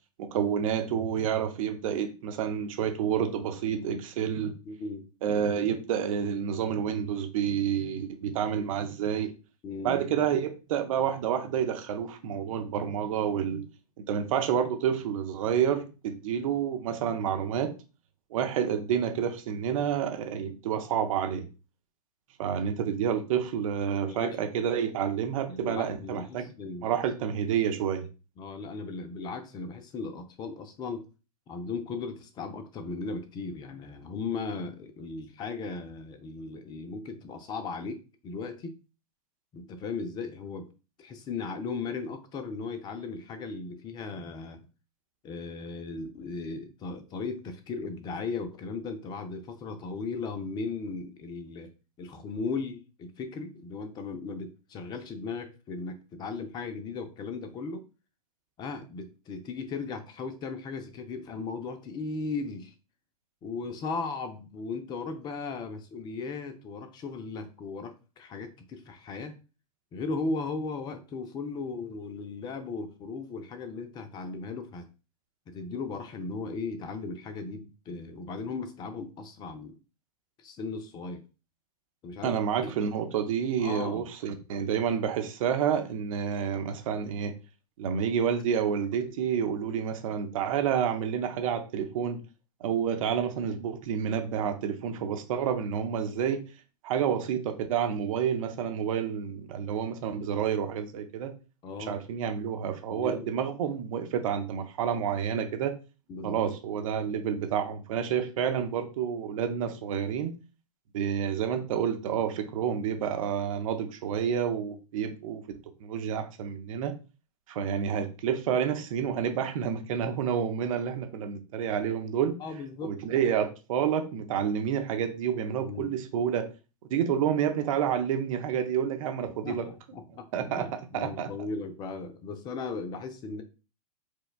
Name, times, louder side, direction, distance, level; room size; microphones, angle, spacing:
voice 1, 0.2-4.6 5.2-9.3 9.8-13.7 14.1-17.7 18.3-21.5 22.4-26.4 26.8-28.1 82.2-87.3 87.8-92.2 92.6-96.4 96.8-101.3 101.9-105.8 106.2-110.3 110.9-115.4 115.8-116.9 117.5-122.4 122.8-126.5 126.9-129.7 130.3-130.7 130.9-131.3, right 8 dB, 60° right, 0.6 m, -29 dB
voice 2, 4.6-5.1 9.6-10.0 23.8-24.4 25.5-26.9 28.4-31.1 31.5-38.8 39.5-40.7 41.0-44.7 45.2-51.7 52.0-57.8 58.6-62.7 63.4-69.4 69.9-74.8 75.5-79.8 80.4-81.2 82.0-82.7 83.6-84.1 101.6-102.0 102.9-103.3 106.1-106.4 122.4-123.0 125.6-126.0 129.4-133.4, left 4 dB, 20° left, 0.5 m, -37 dB
4.5 x 2.2 x 2.2 m
hypercardioid pair, 110°, 20 cm